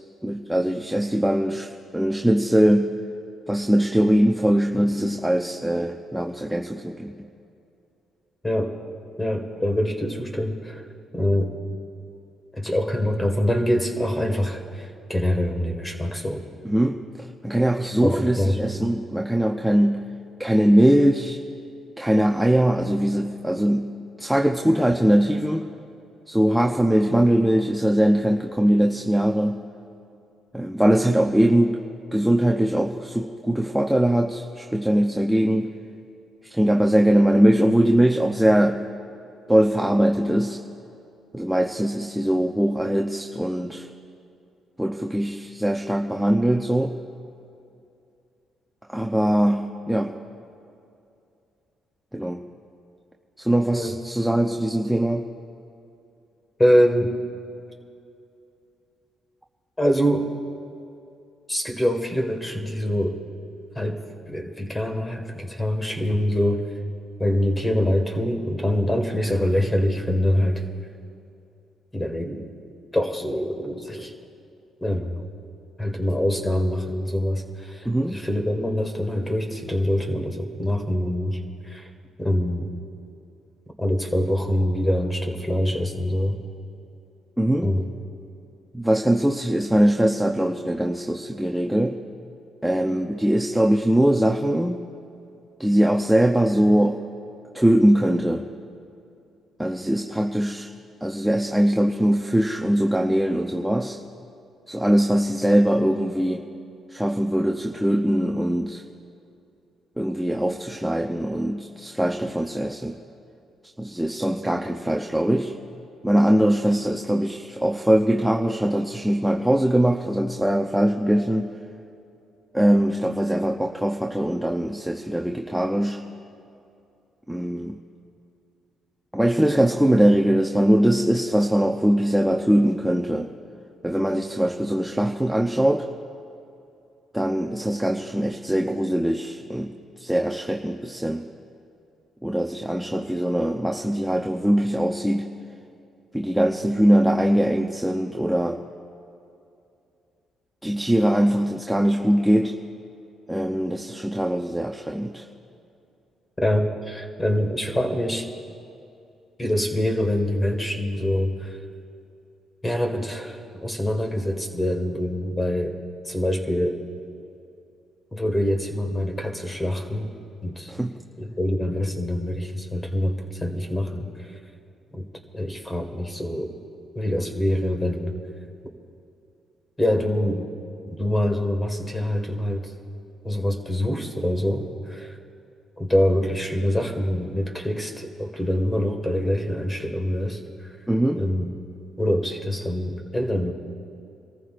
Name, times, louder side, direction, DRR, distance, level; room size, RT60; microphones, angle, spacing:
voice 1, 0.2-2.9 3.5-7.1 16.7-20.0 20.4-21.4 22.0-23.9 24.2-25.7 26.3-29.6 30.5-31.8 32.1-35.7 36.5-38.8 39.5-40.6 41.3-43.9 44.8-46.9 48.9-50.1 52.1-52.4 53.4-55.3 77.8-78.2 87.4-87.7 88.7-92.0 92.6-94.8 95.6-97.0 97.5-98.5 99.6-100.7 101.0-104.0 104.7-106.4 106.9-108.8 110.0-113.0 113.8-115.5 116.0-121.5 122.5-126.0 127.3-127.8 129.1-133.3 133.8-135.9 137.1-141.2 142.2-145.3 146.1-148.6 150.6-152.5 153.3-155.2 170.7-171.0 190.9-191.2, right 1 dB, 5° right, 2 dB, 0.7 m, -21 dB
voice 2, 8.4-8.8 9.2-10.8 11.1-11.5 12.5-16.4 18.0-18.6 53.7-53.9 56.6-57.2 59.8-60.3 61.5-63.2 63.8-64.0 64.3-66.6 67.2-70.6 71.9-72.5 72.9-74.1 74.8-75.2 75.8-81.9 82.2-82.7 83.8-86.4 87.6-87.9 156.4-158.3 159.4-161.6 162.6-165.8 166.0-166.8 168.1-170.1 170.4-170.7 171.2-174.3 174.9-176.5 177.0-178.2 179.8-180.5 181.0-182.7 183.2-185.2 185.8-190.4 191.1-191.5 192.0-193.5, left 1 dB, 15° left, 4 dB, 1.8 m, -24 dB
26.5 x 14.5 x 2.5 m, 2.6 s
cardioid pair, 90°, 0 cm